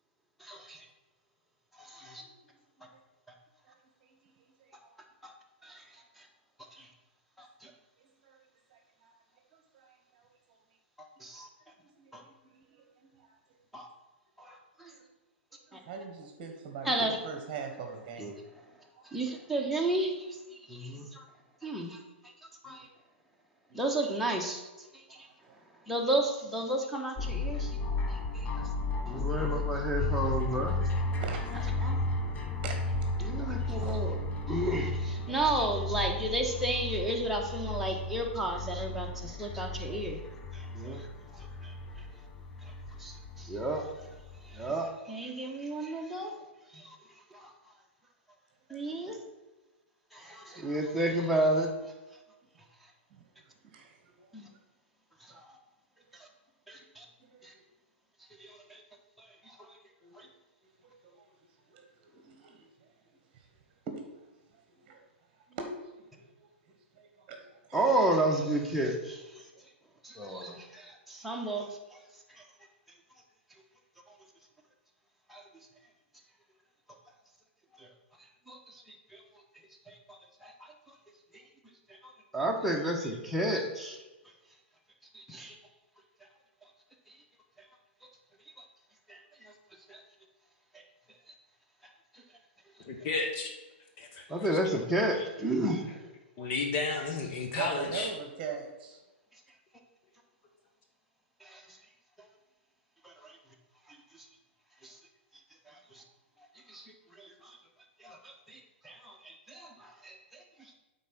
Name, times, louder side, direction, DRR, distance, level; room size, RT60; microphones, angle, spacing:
voice 1, 0.4-0.8 1.8-2.2 5.2-5.3 5.6-5.8 6.2-6.3 6.7-6.9 7.4-7.7 11.2-11.5 12.1-12.2 13.7-13.9 14.4-14.9 15.7-15.8 16.8-17.2 18.2-18.3 19.1-21.2 21.6-22.3 22.6-22.8 23.7-25.3 25.9-27.8 28.1-28.5 29.1-30.8 31.8-32.0 33.2-34.1 34.5-40.2 40.5-41.1 41.3-41.7 42.6-42.7 43.0-44.1 44.5-46.3 46.7-47.0 47.3-47.5 48.7-49.2 50.1-51.7 54.3-54.5 55.3-55.4 56.1-56.3 56.7-57.0 57.4-57.5 58.4-58.8 59.2-59.7 60.1-60.3 67.7-69.4 70.0-71.8 72.3-72.4 74.1-74.2 75.3-75.4 77.8-77.9 78.5-79.2 79.9-80.7 81.3-81.4 81.9-84.0 85.1-85.5 87.1-87.2 89.1-89.5 89.9-90.0 92.1-92.2 94.3-96.0 101.4-101.8 103.0-103.4 104.1-104.3 104.8-105.0 105.7-106.0 106.7-106.8 107.2-107.6 108.0-110.7, right 1 dB, ahead, -1 dB, 1.3 m, -33 dB
voice 2, 1.9-2.3 2.8-3.0 3.6-4.3 4.6-4.9 5.9-6.0 7.6-8.4 8.7-9.1 9.5-10.6 11.8-13.4 14.8-15.0 15.7-18.4 21.0-21.1 22.6-22.9 23.7-23.8 25.1-25.6 28.5-28.9 31.1-31.6 32.6-33.2 33.8-34.0 41.8-42.0 45.5-45.6 48.8-49.1 50.5-50.6 52.5-52.6 53.1-54.5 55.3-55.4 56.7-56.9 57.2-57.6 60.0-60.3 60.8-63.5 63.9-64.0 64.5-65.1 65.4-65.7 65.9-67.8 69.5-69.6 97.6-99.0, right 6 dB, 30° right, 4 dB, 1.3 m, -45 dB
sound 1, 27.2-44.7, left 2 dB, 20° left, 0.9 m, -34 dB
voice 3, 92.8-93.5 94.0-94.2 96.4-98.1, left 4 dB, 35° left, 2 dB, 1.3 m, -32 dB
9.1 x 4.0 x 6.0 m, 1.1 s
figure-of-eight pair, 110°, 6 cm